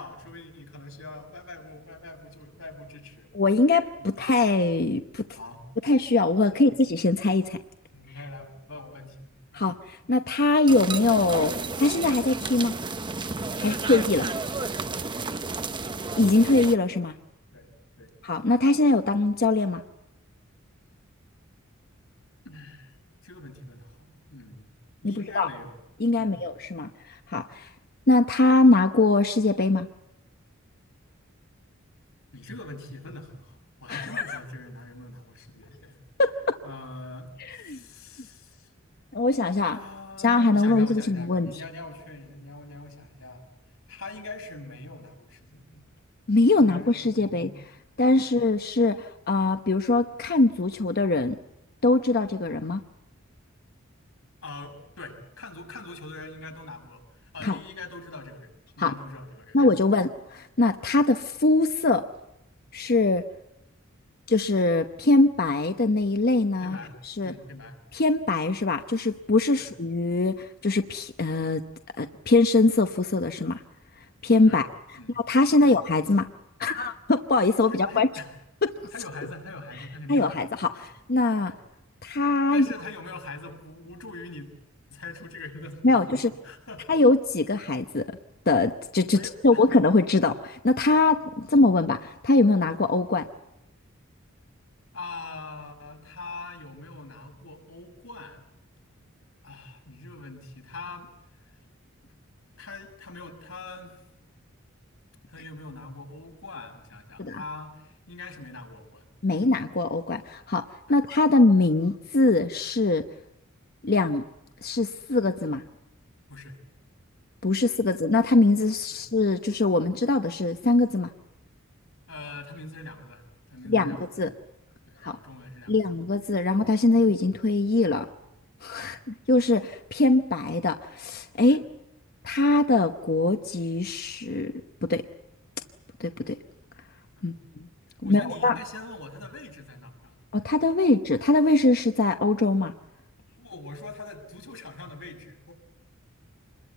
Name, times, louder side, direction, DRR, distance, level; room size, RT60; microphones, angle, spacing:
voice 1, 0.0-3.3 4.0-4.2 5.3-5.6 6.5-6.7 7.9-9.6 13.6-14.0 14.9-15.9 17.5-18.1 22.4-22.9 23.2-24.7 25.0-25.8 26.2-26.5 32.3-36.0 36.6-38.7 39.7-43.4 43.9-45.8 46.4-47.7 48.2-48.5 54.4-59.6 66.6-67.0 67.2-67.8 69.6-69.7 74.5-74.7 75.0-75.2 75.6-75.7 77.7-78.4 78.9-80.9 81.4-81.6 82.5-84.5 84.9-87.0 89.1-89.7 94.9-98.5 99.4-101.1 102.0-102.1 102.6-104.0 105.3-109.5 110.9-111.0 116.3-116.6 118.9-119.0 122.1-123.2 123.5-124.1 124.9-125.8 128.8-128.9 131.5-131.6 137.2-137.4 138.0-140.2 143.4-145.5, left 2 dB, 80° left, 4 dB, 6.4 m, -43 dB
voice 2, 3.3-5.2 5.8-7.6 9.5-12.8 13.6-14.3 16.2-17.1 18.2-19.8 25.0-25.5 26.0-27.7 28.1-29.9 33.9-34.4 36.2-36.4 37.4-37.8 39.1-39.8 40.2-41.5 46.3-47.5 48.0-51.4 51.8-52.8 57.4-57.6 58.8-58.9 59.5-62.0 62.7-63.2 64.3-66.8 67.0-67.3 67.9-71.6 72.0-73.6 74.2-74.7 75.1-76.3 76.6-78.1 78.7-78.8 80.1-81.5 82.0-82.7 85.8-86.3 86.9-88.1 88.5-93.3 107.2-107.4 109.2-113.0 113.8-114.2 114.6-115.6 117.4-121.1 123.6-124.3 125.0-125.2 125.7-128.1 128.6-131.6 132.2-134.5 134.8-135.0 136.0-136.4 137.2-137.7 138.0-138.6 140.3-142.7, left 2 dB, 50° left, 7 dB, 0.9 m, -22 dB
sound 1, 10.7-16.8, right 3 dB, 25° right, 1.0 m, -32 dB
27.5 x 21.5 x 8.2 m, 0.88 s
head